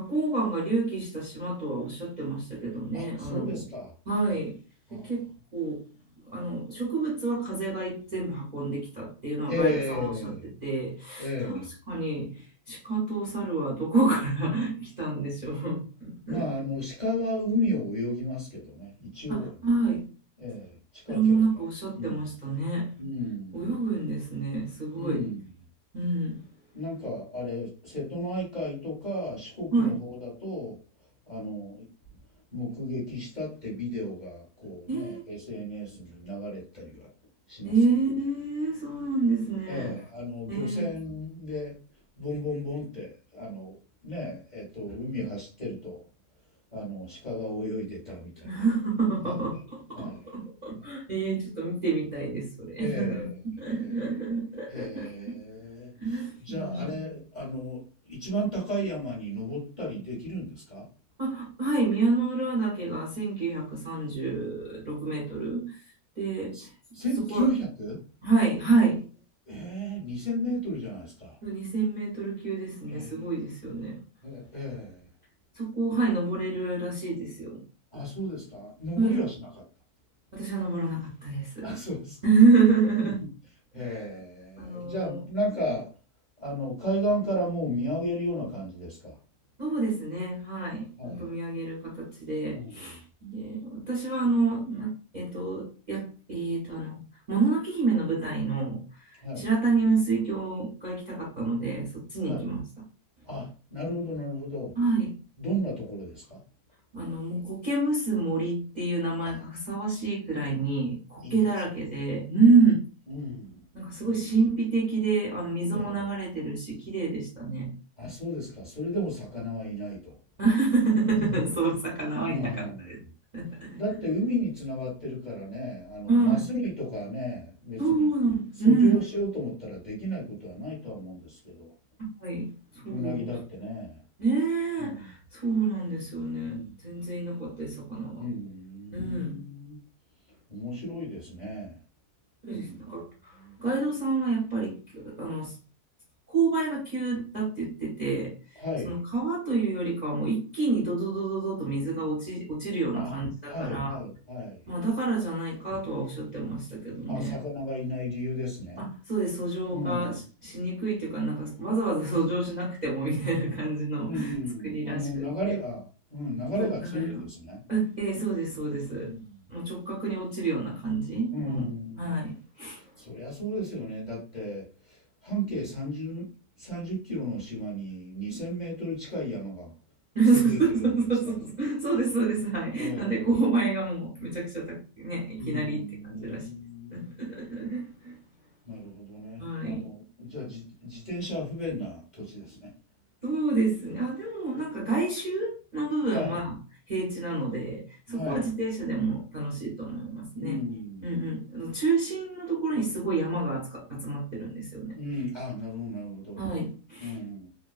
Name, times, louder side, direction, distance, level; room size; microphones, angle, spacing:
voice 1, 0.0-3.6 4.1-4.6 4.9-5.3 5.5-5.8 6.3-10.3 10.6-11.6 11.9-16.5 19.3-20.1 21.1-22.9 23.5-25.2 25.9-26.4 29.7-29.9 34.9-35.2 37.6-40.0 40.5-40.9 48.4-55.4 56.0-56.9 61.2-65.8 66.2-66.5 67.3-67.4 68.2-69.0 71.4-74.0 75.6-77.6 79.0-79.2 80.3-81.7 82.2-83.2 84.6-85.2 89.6-97.0 97.3-98.8 99.4-102.6 104.8-105.1 106.9-112.8 113.7-117.7 120.4-123.0 123.3-123.8 126.1-126.5 127.8-129.0 132.2-133.2 134.2-138.2 138.9-139.4 142.4-143.3 143.6-145.5 146.3-148.3 148.8-154.0 154.7-157.4 158.8-164.3 164.6-165.2 166.5-167.1 167.7-169.1 169.5-171.7 172.0-172.8 180.1-186.5 186.9-188.1 189.4-189.9 193.2-196.5 196.9-200.6 201.0-205.0 206.4-207.2, right 3 dB, 40° right, 0.6 m, -28 dB
voice 2, 2.9-3.9 4.9-5.1 9.5-10.5 11.2-11.7 16.3-19.5 20.4-21.4 22.0-22.2 23.0-23.7 24.9-25.4 26.7-30.8 31.3-31.8 32.5-37.1 37.5-37.7 39.7-41.7 42.2-46.0 46.7-48.6 49.2-49.4 49.9-50.2 52.8-53.3 53.8-53.9 54.7-60.9 66.5-66.7 66.9-68.0 69.5-71.4 72.9-73.3 74.2-75.0 77.9-79.5 81.6-82.2 83.0-83.1 83.7-85.9 86.4-89.1 91.0-91.3 92.5-93.0 99.2-99.5 102.3-102.5 103.3-104.7 105.4-106.4 109.2-109.3 111.2-111.5 113.1-113.6 114.0-114.3 115.7-115.9 118.0-120.1 121.2-121.4 122.3-122.9 123.8-128.1 128.6-131.7 132.9-134.0 134.8-135.1 136.5-136.7 138.2-139.8 140.5-141.8 142.5-142.8 143.4-143.5 148.6-148.9 152.9-153.2 153.5-154.6 157.1-158.9 159.7-160.2 164.0-167.6 169.0-169.2 171.3-172.1 172.7-176.3 176.6-179.7 180.3-180.9 182.8-183.2 185.4-187.1 188.6-192.7 196.1-196.4 198.1-198.4 200.4-201.1 204.9-206.4 207.0-207.5, left 1 dB, 35° left, 0.9 m, -34 dB
2.8 x 2.2 x 2.3 m
omnidirectional pair, 1.7 m